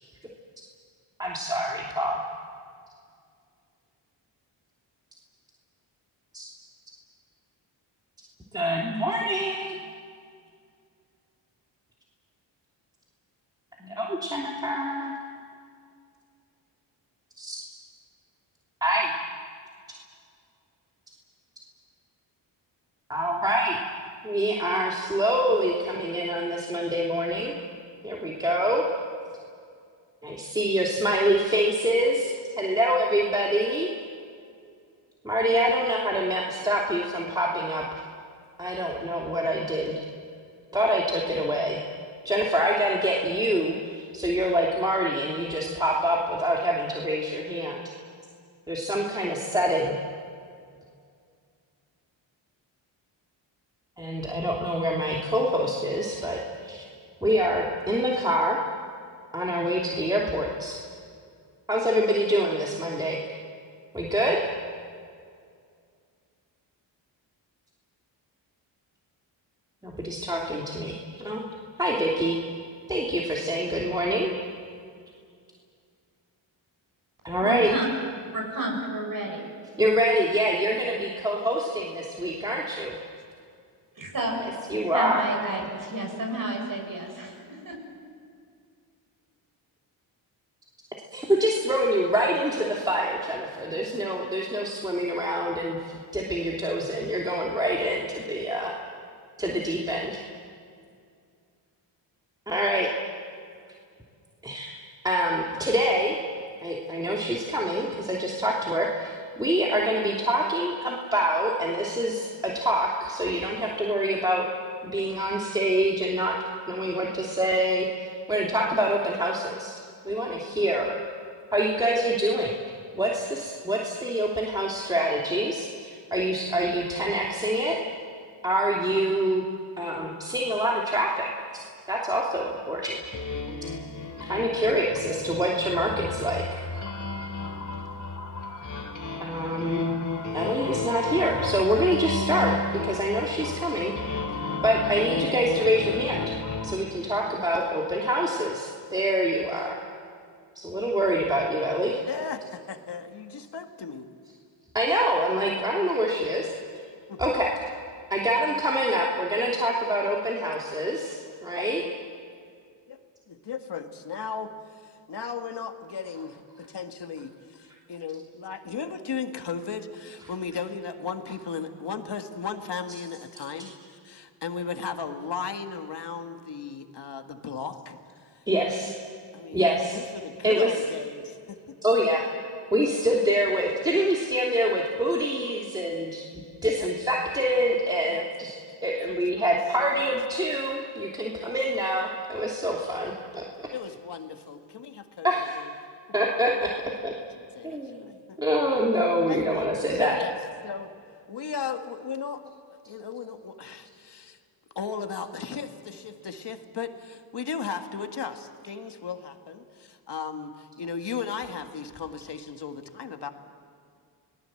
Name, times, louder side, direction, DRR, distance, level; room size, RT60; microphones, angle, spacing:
voice 1, 1.2-2.2 6.3-6.5 8.5-9.8 13.8-15.1 17.4-17.6 18.8-19.1 23.1-23.8 24.2-27.5 28.0-28.8 30.2-33.9 35.2-37.8 38.6-40.0 40.7-41.8 42.2-47.9 48.7-49.9 54.0-56.8 57.2-58.6 59.3-60.8 61.7-63.2 63.9-64.5 69.8-71.4 71.8-72.4 72.9-74.3 77.2-77.7 79.8-82.9 84.7-85.3 91.1-98.7 99.4-100.2 102.5-102.9 104.4-104.7 105.0-106.2 106.6-114.5 114.8-116.4 116.7-119.8 120.0-120.9 121.5-122.6 122.9-127.8 128.4-129.4 129.8-133.0 134.2-136.6 139.2-139.9 140.3-143.9 144.6-146.3 146.6-149.8 150.5-152.0 154.7-156.5 157.2-157.5 158.1-161.8 178.5-178.9 179.5-180.0 180.4-180.7 181.8-182.2 182.7-186.2 186.6-188.5 188.8-193.7 195.2-195.6 196.1-197.1 197.6-198.0 198.4-200.2, equal, 10° right, -2 dB, 3.1 m, -26 dB
voice 2, 77.4-77.9 78.3-79.5 84.0-84.3 84.9-87.7, right 2 dB, 45° right, 1 dB, 7.6 m, -31 dB
sound 1, 133.1-146.7, left 3 dB, 40° left, 2.9 m, -33 dB
voice 3, 152.1-154.1 157.1-157.4 161.6-161.7 162.9-163.0 163.3-178.4 179.3-179.6 179.9-181.6 186.8-186.9 188.1-188.3 188.7-188.8 189.1-189.6 190.0-190.1 191.3-191.5 193.7-195.3 195.5-195.7 197.3-198.4 199.3-199.7 200.0-200.3 200.6-200.9 201.3-204.4 204.8-213.3, left 6 dB, 60° left, 7 dB, 1.9 m, -36 dB
29.0 x 20.0 x 7.8 m, 2.2 s
cardioid pair, 75°, 46 cm